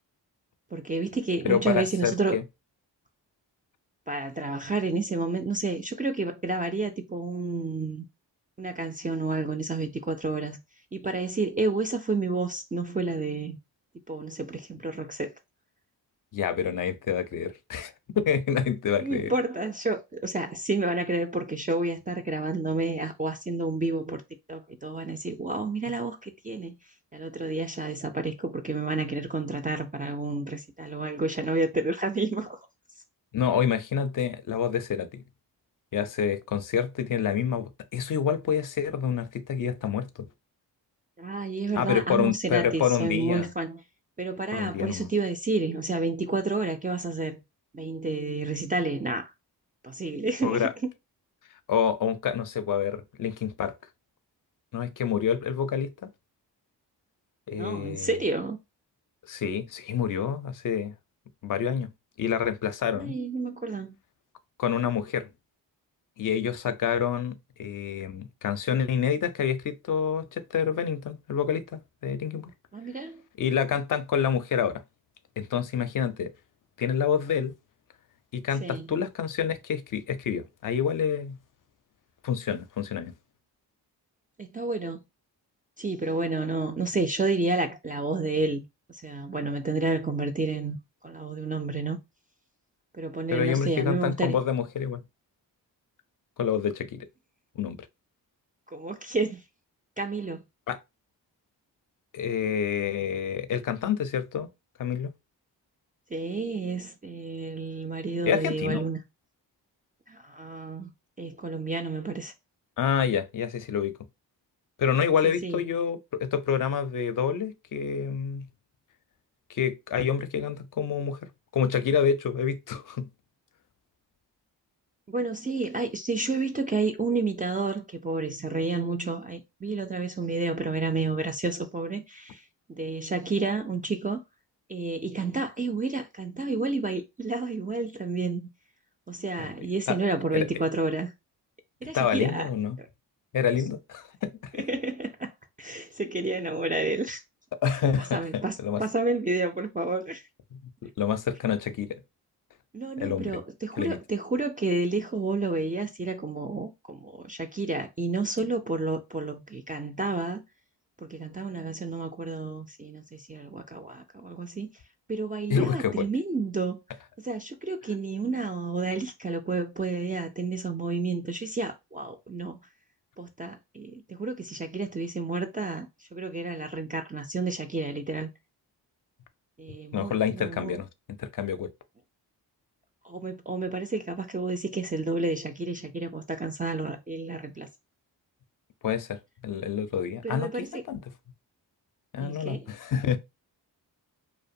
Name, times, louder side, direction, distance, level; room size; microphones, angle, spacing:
voice 1, 0.7-2.4 4.1-8.0 8.6-10.6 10.9-13.6 14.1-15.3 19.0-24.2 24.5-26.8 27.1-32.6 41.2-43.8 44.2-47.4 47.7-49.3 49.8-50.7 57.5-58.6 62.9-64.0 72.7-73.2 78.6-78.9 84.4-85.0 85.8-88.6 88.9-90.8 91.0-92.0 92.9-94.4 98.7-99.4 100.0-100.4 106.1-109.0 110.1-110.9 111.2-112.3 115.2-115.6 125.1-134.2 134.7-138.5 139.1-141.1 141.8-142.5 142.8-142.9 144.6-145.3 145.6-147.2 148.0-150.2 152.7-160.4 161.0-164.7 165.1-166.8 167.2-172.6 173.2-178.3 179.6-180.8 183.0-187.7 190.2-190.8 192.2-192.7, right 3 dB, 20° right, 0.3 m, -30 dB
voice 2, 1.4-2.4 16.3-19.3 33.3-35.2 35.9-40.1 41.8-43.5 44.5-45.1 50.4-50.7 51.7-53.7 54.7-56.1 57.5-58.1 59.3-60.9 61.4-61.9 62.2-63.1 64.6-65.3 66.2-72.5 73.4-74.8 75.4-76.3 76.8-77.5 78.3-81.4 82.2-83.1 93.3-95.0 96.4-97.1 97.6-97.8 100.7-100.8 102.1-104.5 104.8-105.1 108.2-108.9 112.8-113.9 114.8-118.5 119.5-121.2 121.5-123.1 139.4-139.5 139.9-140.0 140.3-140.5 141.9-142.8 143.3-144.6 147.6-148.8 150.5-152.0 153.0-153.4 153.8-154.0 165.5-166.1 179.9-180.9 181.2-181.7 188.8-189.2 189.4-190.5 190.9-191.0 192.1-193.2, left 8 dB, 45° left, 0.5 m, -27 dB
2.4 x 2.1 x 2.6 m
cardioid pair, 40°, 44 cm